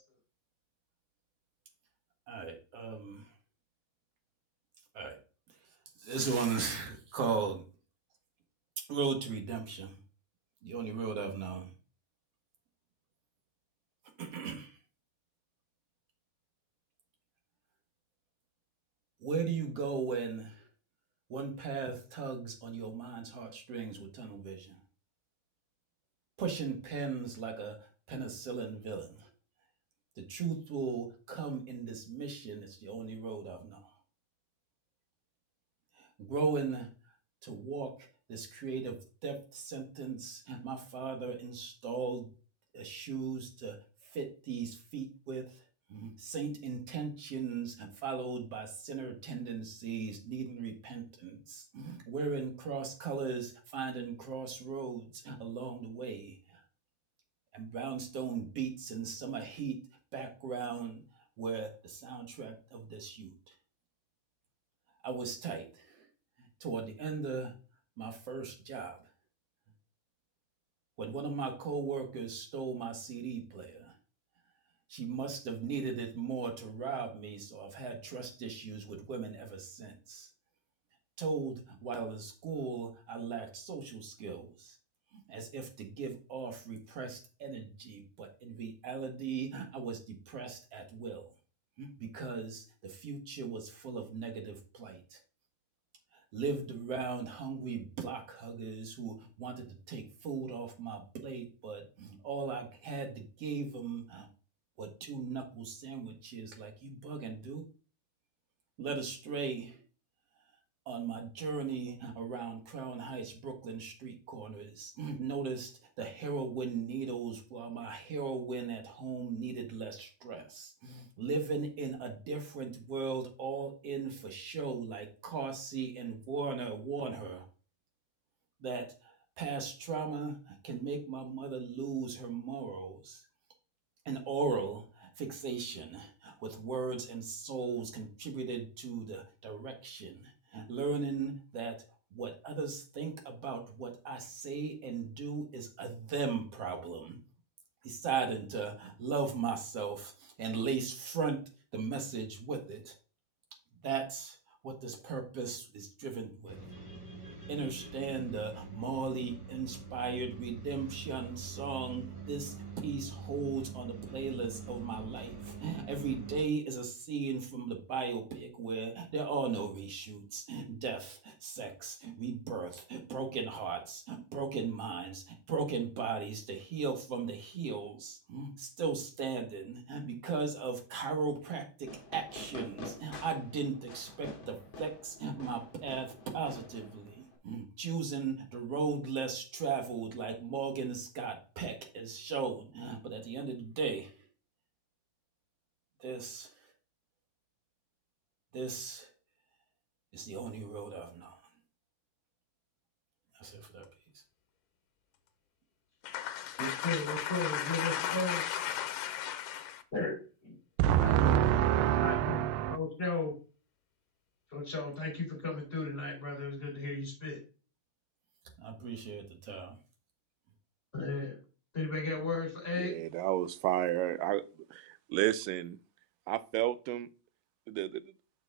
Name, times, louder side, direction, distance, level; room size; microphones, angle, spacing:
voice 1, 2.3-3.3 4.9-5.2 6.0-7.6 8.9-10.0 10.6-11.7 14.2-14.8 19.2-20.6 21.3-24.8 26.4-27.8 28.1-29.3 30.2-33.8 36.0-36.9 37.4-38.0 38.3-39.0 39.2-42.3 42.7-43.8 44.1-45.6 45.9-56.6 57.5-59.8 60.1-61.0 61.4-63.3 65.0-66.1 66.6-67.5 68.0-69.0 71.0-73.9 74.9-80.3 81.2-84.8 85.3-91.3 91.8-95.2 96.3-104.3 104.8-107.6 108.8-109.8 110.9-127.5 128.6-133.2 134.1-141.8 142.1-147.2 147.8-151.4 151.7-152.9 153.8-156.6 157.5-194.1 196.0-196.5 198.5-199.1 200.1-201.4 203.3-203.9 218.6-219.8, right 5 dB, 50° right, 2.2 m, -38 dB
sound 1, 156.5-166.5, right 6 dB, 10° right, 3.8 m, -45 dB
Fireworks, 181.8-187.4, left 1 dB, 40° left, 2.2 m, -47 dB
voice 2, 206.0-209.8, left 11 dB, 75° left, 2.4 m, -35 dB
voice 3, 206.6-208.4 209.9-210.1 210.4-210.6 211.0-211.6 212.0-213.3 214.5-217.4 220.9-221.4 221.7-222.9, left 3 dB, 20° left, 4.6 m, -35 dB
voice 4, 210.8-212.8 222.8-224.4 224.7-225.8 226.3-227.1 227.7-228.0, right 12 dB, 80° right, 2.2 m, -29 dB
7.1 x 6.1 x 3.8 m
omnidirectional pair, 4.1 m